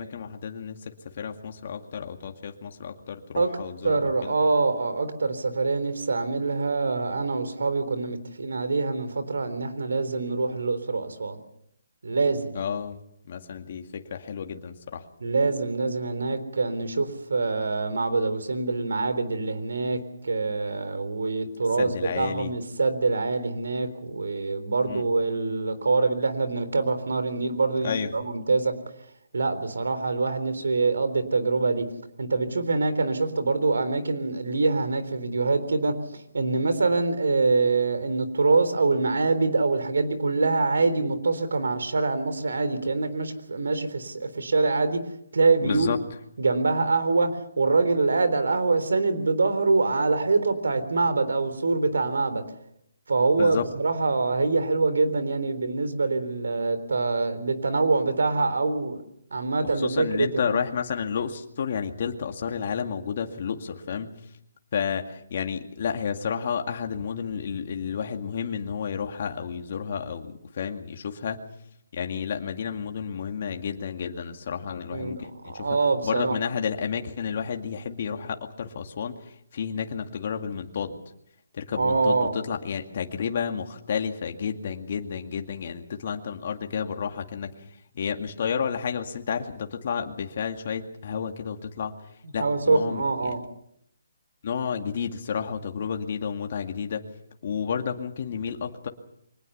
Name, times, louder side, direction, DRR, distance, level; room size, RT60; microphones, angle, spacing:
voice 1, 0.0-4.3 12.5-13.0 13.3-15.1 21.8-22.5 24.9-25.1 27.8-28.1 45.6-46.0 53.4-53.7 59.8-64.3 64.7-71.4 71.9-75.7 76.0-81.0 81.5-91.9 92.3-93.3 94.4-97.1 97.4-98.9, left 7 dB, 50° left, 4 dB, 2.2 m, -31 dB
voice 2, 3.8-11.4 12.0-12.6 15.2-28.7 29.3-31.9 32.2-45.0 45.3-45.9 46.4-52.4 53.1-59.0 59.3-60.6 74.9-76.4 81.8-82.4 92.4-93.4, right 3 dB, 80° right, 11 dB, 3.9 m, -25 dB
24.5 x 19.5 x 7.0 m, 0.74 s
hypercardioid pair, 155°, 0 cm